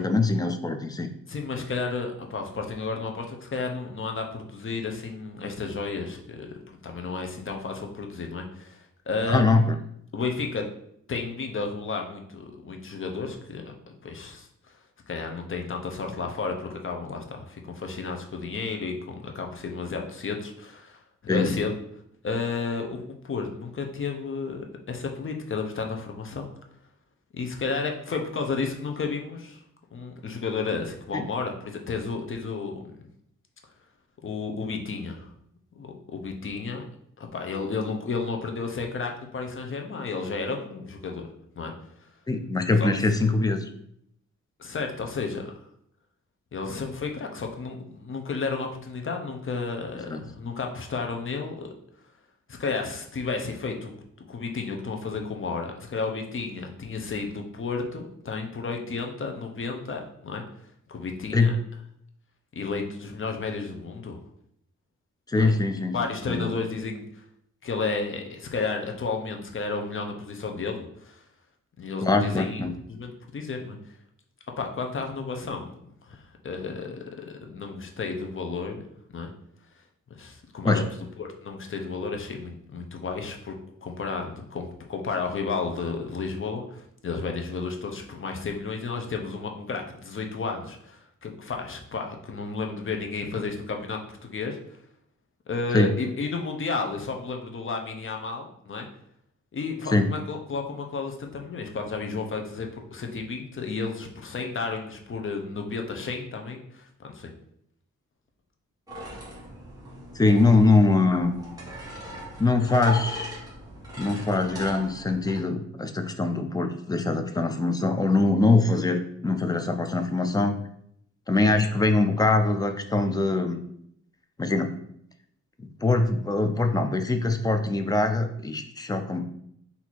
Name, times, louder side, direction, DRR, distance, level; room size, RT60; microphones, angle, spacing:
voice 1, 0.0-1.1 9.3-9.7 21.3-21.5 31.1-31.2 42.3-43.7 50.0-50.2 61.3-61.5 65.3-66.0 66.3-66.5 72.0-72.7 80.6-80.8 95.7-95.9 99.9-100.1 110.1-111.3 112.4-113.3 114.0-120.6 121.3-123.6 124.4-124.7 125.6-129.3, left 3 dB, 15° left, 7 dB, 0.4 m, -23 dB
voice 2, 1.3-9.7 10.1-10.6 11.1-13.7 14.0-14.5 15.1-21.7 22.2-26.5 27.3-29.6 29.9-32.9 34.2-35.3 35.7-36.8 37.2-41.3 41.6-41.7 42.8-42.9 44.6-45.5 46.5-51.7 52.6-53.9 54.2-60.4 60.9-61.5 62.6-64.2 65.3-65.5 65.9-67.2 67.6-71.2 71.8-72.6 72.9-73.8 74.6-75.7 76.0-78.8 79.1-79.3 80.1-80.8 81.2-83.5 83.8-94.6 95.5-98.9 99.5-107.3, left 4 dB, 45° left, 3 dB, 0.8 m, -32 dB
sword wiffle, 108.9-115.4, left 1 dB, 10° right, 1.7 m, -38 dB
4.1 x 2.7 x 4.5 m, 0.70 s
wide cardioid pair, 115°, 30 cm